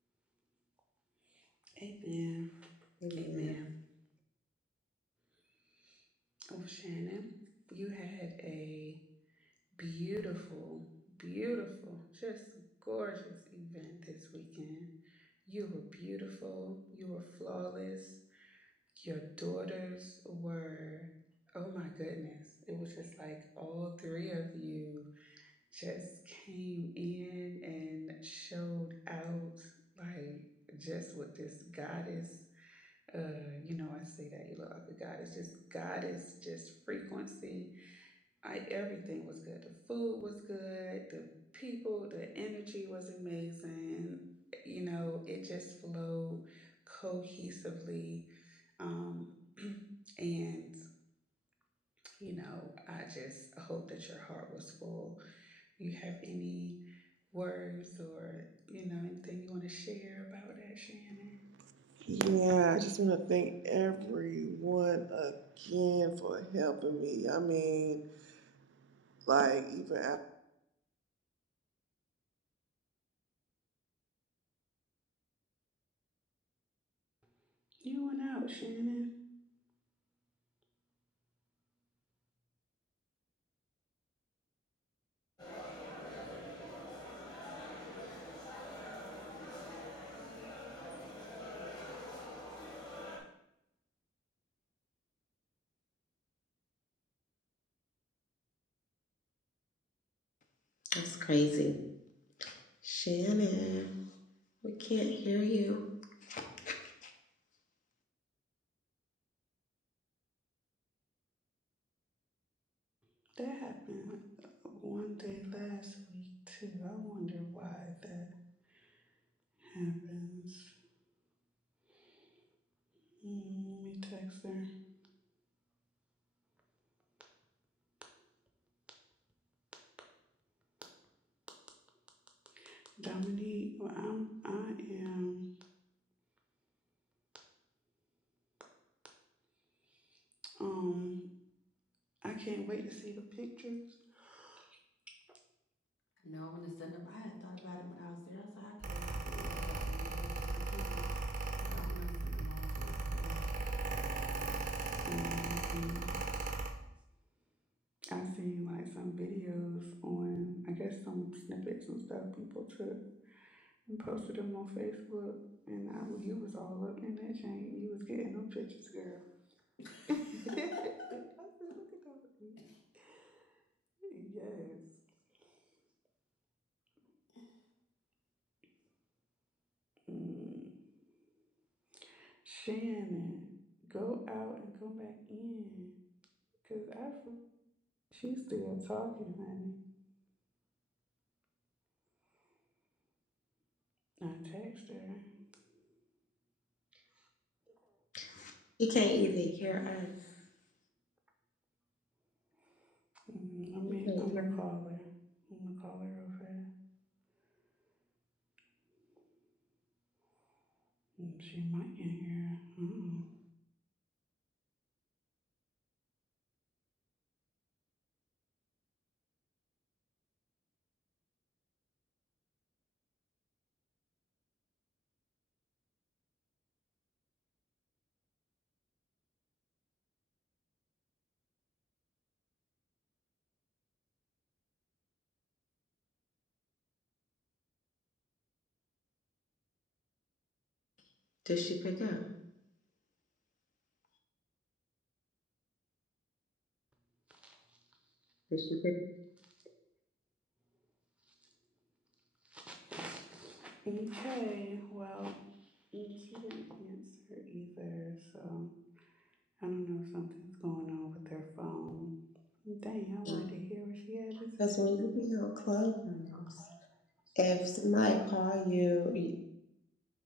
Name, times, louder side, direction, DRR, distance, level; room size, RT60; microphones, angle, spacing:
voice 1, 1.8-2.7 3.2-3.7 5.8-6.0 6.5-7.3 7.7-9.0 9.8-10.8 11.2-18.7 19.0-21.1 21.5-30.4 30.7-32.3 32.6-38.2 38.4-44.2 44.6-49.8 50.2-50.7 52.2-61.4 77.8-79.1 113.4-118.3 118.7-118.9 119.6-120.7 121.9-122.3 123.2-124.7 132.5-135.5 140.5-141.2 142.2-143.8 144.1-144.8 155.1-156.2 158.0-162.9 163.3-165.3 165.7-169.2 170.1-170.7 171.4-171.7 172.1-172.6 172.9-173.4 174.0-174.8 175.4-175.5 180.1-180.7 182.0-183.5 183.9-185.9 186.6-187.4 188.1-189.7 194.2-195.2 203.3-205.1 205.5-206.7 211.2-213.3 247.3-247.6 252.5-255.3 255.6-258.7 259.0-259.1 259.6-262.1 262.6-264.8 266.6-266.8, equal, 5° right, 2 dB, 0.7 m, -43 dB
voice 2, 3.0-3.6 100.9-101.8 102.4-103.9 104.6-105.8 106.2-106.7 107.0-107.1 198.1-198.5 198.8-200.3 204.0-204.4 241.5-242.2 248.5-248.9 263.3-263.4 264.6-266.5 267.4-269.4, left 2 dB, 45° left, 5 dB, 0.7 m, -33 dB
voice 3, 62.0-68.0 69.3-70.2, right 6 dB, 75° right, 12 dB, 0.4 m, -32 dB
sound 1, 85.4-93.2, left 1 dB, 25° left, 1.1 m, -46 dB
voice 4, 146.2-153.4 169.8-170.1 170.5-171.1 171.6-171.7 172.6-172.8 177.3-177.6, left 2 dB, 80° left, 1 dB, 1.2 m, -48 dB
Mechanical fan, 148.8-156.7, right 3 dB, 45° right, 0.7 m, -38 dB
5.4 x 3.5 x 5.2 m, 0.81 s
head